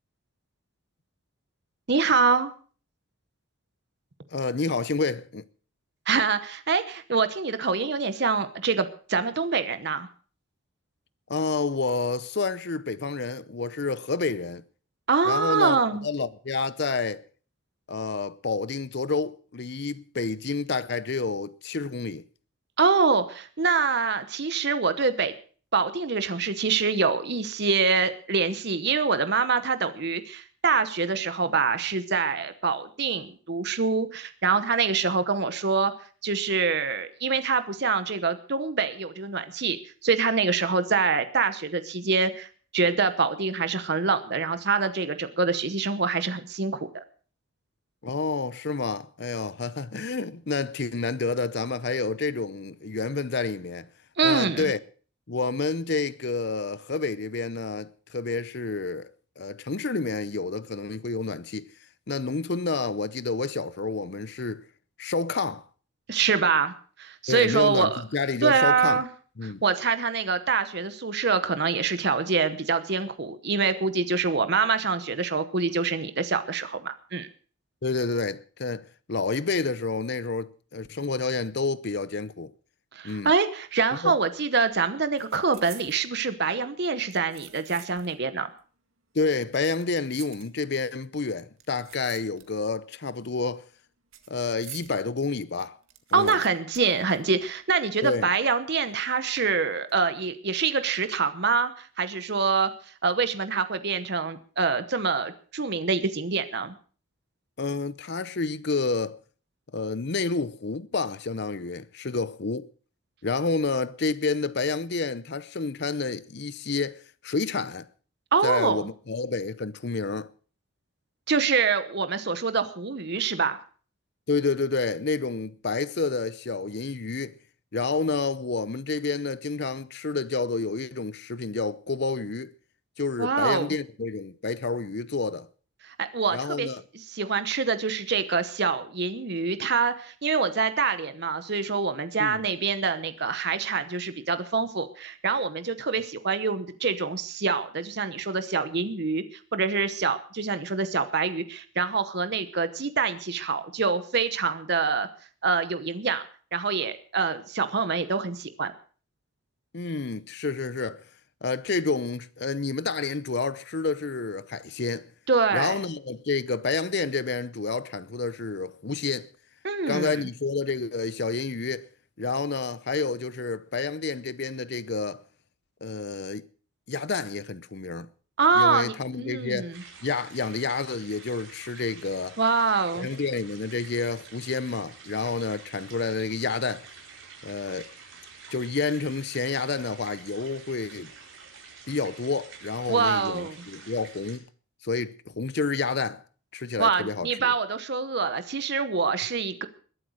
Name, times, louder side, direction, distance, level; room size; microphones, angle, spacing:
voice 1, 1.9-2.5 6.1-10.1 15.1-16.0 22.8-25.3 25.7-35.9 36.2-47.0 54.2-54.7 66.1-66.7 67.0-68.0 68.4-69.1 69.4-77.3 82.9-88.5 96.1-106.7 118.3-118.9 121.3-123.6 133.2-133.7 135.8-155.1 155.4-156.3 156.5-158.7 165.3-165.8 169.6-170.2 178.4-179.8 182.4-183.1 192.9-193.6 196.8-199.7, right 5 dB, 55° right, 1.0 m, -25 dB
voice 2, 4.3-5.4 11.3-14.6 15.2-15.8 16.0-17.2 17.9-22.2 48.0-53.9 54.2-54.8 55.3-59.1 59.4-61.7 62.1-64.6 65.0-65.7 67.3-69.0 69.4-69.6 77.8-82.5 83.0-83.3 84.0-84.1 89.1-93.7 94.3-95.7 96.1-96.4 98.0-98.3 107.6-109.2 109.7-112.7 113.2-117.9 118.4-120.3 124.3-127.3 127.7-132.5 133.0-135.5 136.3-136.8 142.2-142.4 159.7-161.0 161.4-165.1 165.5-169.3 169.9-171.9 172.2-175.2 175.8-176.4 176.9-178.1 178.5-179.7 180.0-182.4 183.0-186.9 187.4-187.9 188.5-191.1 191.9-194.4 194.8-196.2 196.5-197.5, left 4 dB, 55° left, 0.7 m, -29 dB
sound 1, 84.1-84.4 84.7-86.1 86.9-88.3 88.6-88.7 89.5-90.9 91.6-92.8 93.0-95.0 95.4-95.5 95.7-97.8 98.1-98.2 98.9-99.3 99.7-99.9, right 11 dB, 90° right, 1.9 m, -48 dB
sound 2, 179.7-194.4, right 5 dB, 70° right, 4.6 m, -48 dB
21.0 x 8.1 x 6.3 m
head